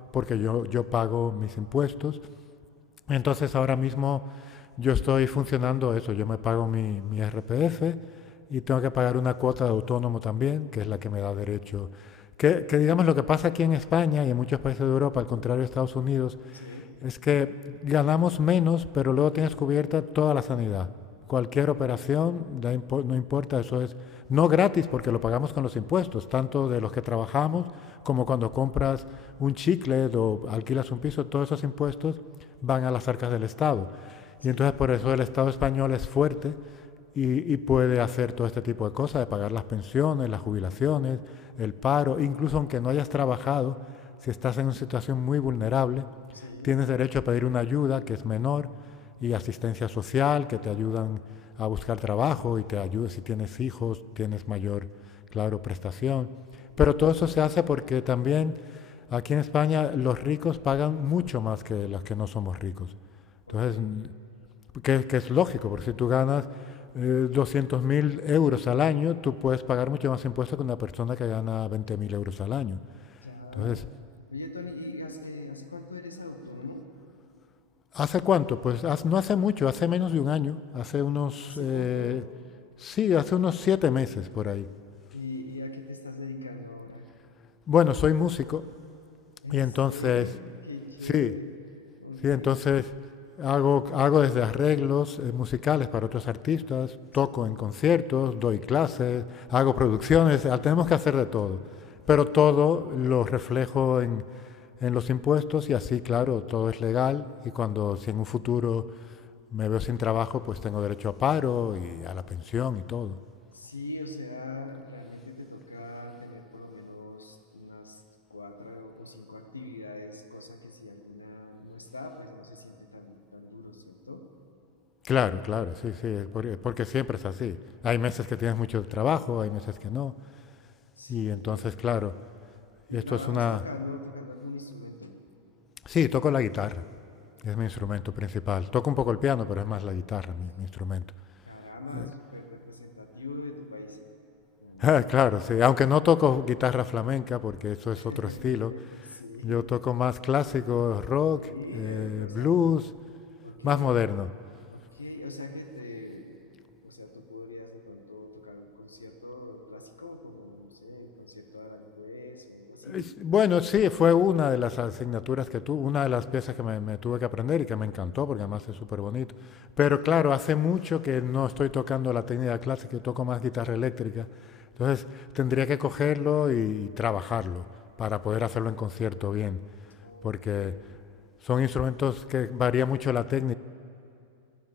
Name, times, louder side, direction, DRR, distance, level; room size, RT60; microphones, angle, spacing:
voice 1, 0.1-2.2 3.1-8.0 8.5-16.4 17.0-20.9 21.3-23.9 24.3-29.0 29.4-32.2 32.6-36.6 37.2-41.2 41.6-43.8 44.2-46.1 46.6-48.7 49.2-51.2 51.6-54.9 55.3-56.3 56.8-58.6 59.1-62.9 63.5-64.1 64.8-66.5 66.9-72.8 73.6-73.8 77.9-82.2 82.8-84.7 87.7-88.7 89.5-90.3 91.1-91.3 92.2-92.9 93.4-101.6 102.1-104.2 104.8-107.3 107.5-108.9 109.5-113.2 125.0-127.6 127.8-130.1 131.1-132.2 132.9-133.6 135.9-136.8 137.4-141.0 141.9-142.0 144.8-148.0 148.4-148.7 149.4-151.5 151.7-152.8 153.6-154.3 162.9-169.3 169.8-174.3 174.8-177.7 178.0-179.6 180.2-180.7 181.4-183.5, left 8 dB, 25° left, 18 dB, 0.4 m, -26 dB
voice 2, 16.5-16.9 34.4-34.7 46.3-46.7 56.6-57.0 63.5-64.0 73.2-73.8 74.3-76.9 81.4-82.2 85.1-87.1 89.4-90.4 90.6-91.5 92.0-92.6 97.2-97.6 113.5-118.0 118.3-124.3 131.0-131.7 132.9-135.1 137.6-138.2 141.4-144.0 144.6-144.9 147.9-149.6 151.3-152.7 153.4-153.9 154.7-163.1 169.9-170.0 180.0-180.8, left 2 dB, 75° left, 8 dB, 1.1 m, -41 dB
21.5 x 7.2 x 8.9 m, 2.6 s
figure-of-eight pair, 90°, 0 cm